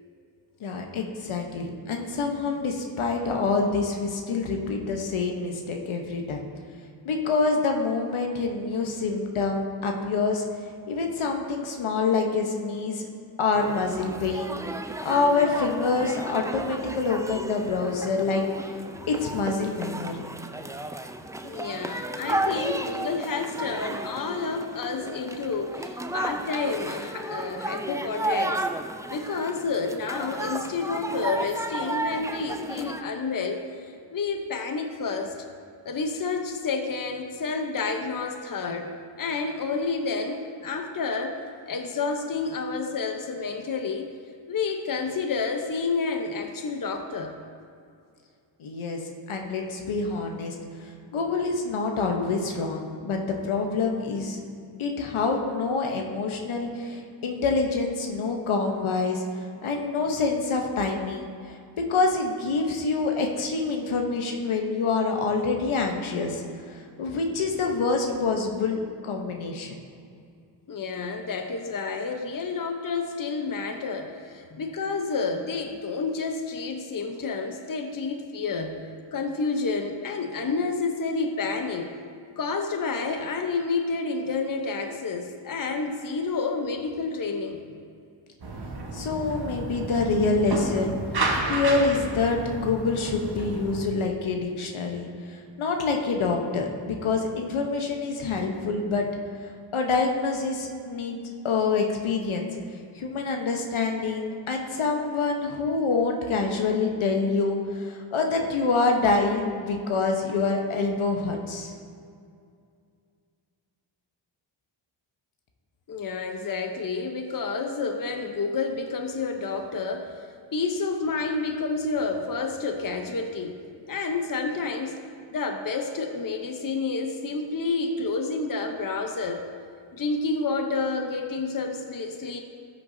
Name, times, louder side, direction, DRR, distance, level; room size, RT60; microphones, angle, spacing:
voice 1, 0.6-6.4 7.0-10.4 10.9-13.1 13.4-14.5 15.0-18.7 19.1-20.2 48.6-49.0 49.3-54.4 54.8-66.4 66.7-69.7 88.9-91.0 91.4-99.1 99.4-101.2 101.4-102.5 102.9-111.7, left 4 dB, 75° left, 2 dB, 1.0 m, -26 dB
sound 1, 13.5-33.0, right 2 dB, 5° right, 0.5 m, -33 dB
voice 2, 21.4-28.6 29.1-35.4 35.8-38.9 39.2-41.4 41.7-44.1 44.5-47.4 70.7-82.0 82.4-87.8 115.9-123.5 123.9-125.0 125.3-129.5 129.9-132.4, left 4 dB, 40° left, 5 dB, 0.9 m, -29 dB
sound 2, 88.4-93.9, right 2 dB, 50° right, 1.4 m, -31 dB
13.0 x 6.9 x 2.7 m, 2.3 s
cardioid pair, 40°, 49 cm